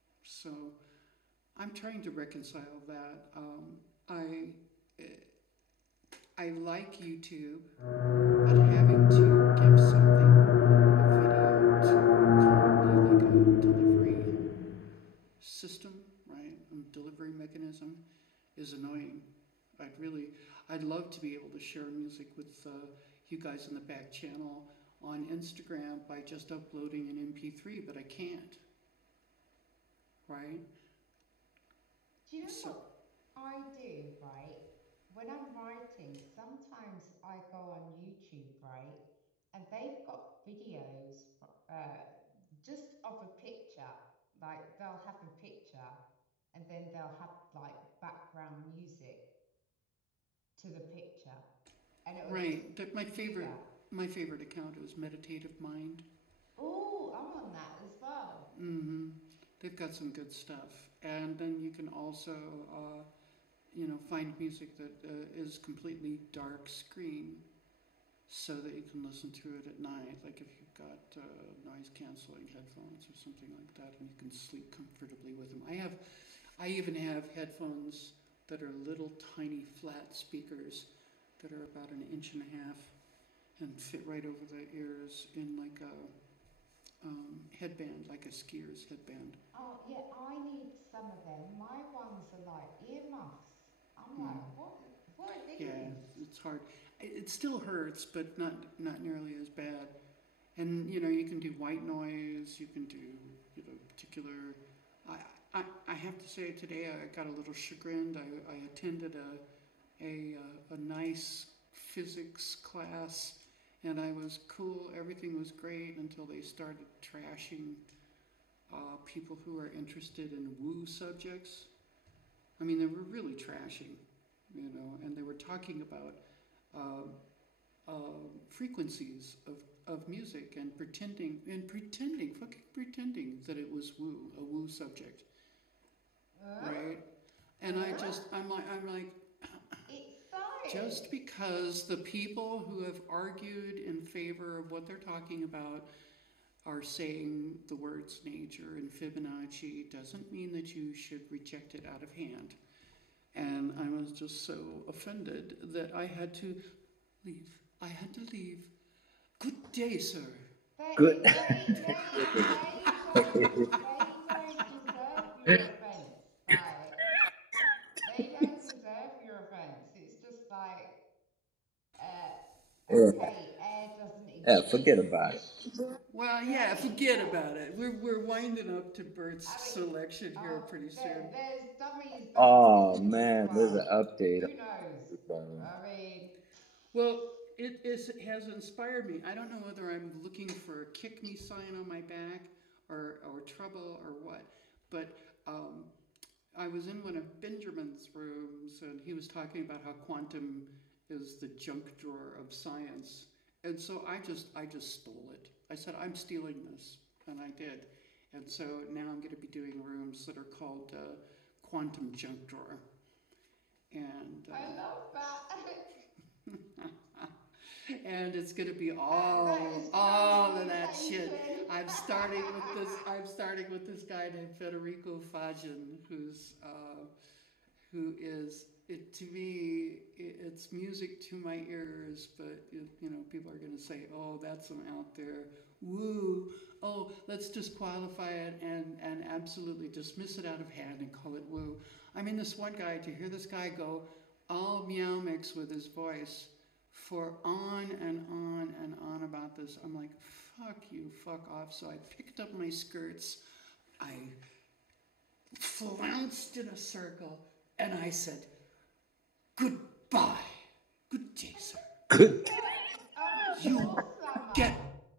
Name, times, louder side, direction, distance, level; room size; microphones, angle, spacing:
voice 1, 0.2-1.0 1.6-3.8 4.1-4.6 5.0-5.2 6.1-7.6 8.4-10.5 11.0-14.3 15.4-18.0 18.6-19.2 19.8-28.6 30.3-30.6 32.5-32.7 51.7-51.8 52.2-53.5 53.9-56.0 58.6-63.4 63.7-67.4 68.3-78.1 78.5-86.1 87.0-89.4 94.2-94.4 95.6-100.1 100.4-118.1 118.7-121.7 122.6-124.0 124.5-126.4 126.7-127.2 127.8-135.6 136.6-137.0 137.3-139.1 139.4-139.9 140.7-156.7 157.2-158.7 159.1-160.5 161.7-165.6 175.9-181.3 186.7-187.3 187.6-192.4 192.7-195.8 196.5-200.6 201.1-203.3 203.6-205.4 205.7-207.0 207.3-212.8 213.9-214.8 216.5-221.3 221.7-227.5 227.8-246.5 246.9-254.6 255.5-257.5 257.8-258.8 259.6-259.8 260.1-260.8 261.1-261.8 263.5-263.9 264.5-264.7, right 4 dB, 30° right, 3.0 m, -41 dB
sound 1, 7.8-14.8, left 9 dB, 40° left, 0.8 m, -22 dB
voice 2, 32.3-32.8 33.4-34.6 35.1-39.0 39.5-41.3 41.7-44.0 44.3-46.0 46.5-49.2 50.6-51.4 52.1-52.5 53.1-53.6 56.6-58.5 89.5-93.5 94.0-94.9 95.2-96.3 136.3-136.8 137.6-138.2 139.9-141.0 160.8-163.5 163.8-166.1 166.5-166.9 168.1-170.9 172.0-172.4 172.9-174.9 176.4-177.4 179.4-179.8 180.4-180.6 180.9-183.8 184.4-185.1 185.5-187.0 214.5-215.8 219.1-223.0 261.5-262.2 262.5-264.7, right 6 dB, 75° right, 5.7 m, -45 dB
voice 3, 161.0-161.8 162.2-162.4 163.3-163.6 165.5-165.6 166.5-166.6 167.0-168.1 168.4-168.5 172.9-173.1 174.5-176.0 182.4-184.5 185.3-185.6 262.1-262.8 263.2-263.5, right 3 dB, 10° right, 0.9 m, -26 dB
29.0 x 11.5 x 9.0 m
cardioid pair, 90°, 30 cm